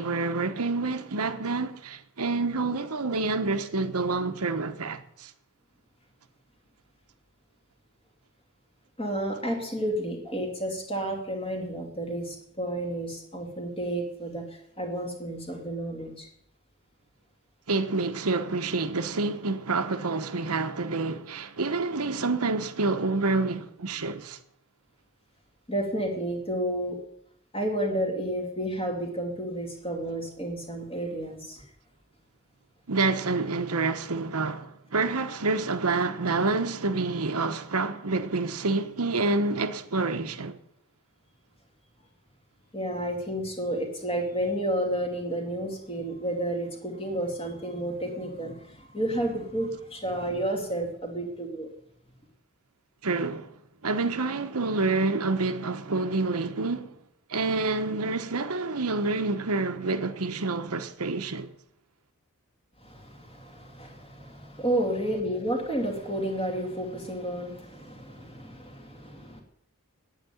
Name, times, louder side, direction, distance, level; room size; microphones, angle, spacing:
voice 1, 0.0-5.3 17.7-24.4 32.9-40.6 53.0-53.5 53.8-56.9 57.3-61.5, right 3 dB, 85° right, 1.0 m, -28 dB
voice 2, 9.0-16.3 25.7-27.0 27.5-31.6 42.7-51.7 62.8-69.4, right 1 dB, 25° left, 2.6 m, -31 dB
9.4 x 9.2 x 9.2 m
head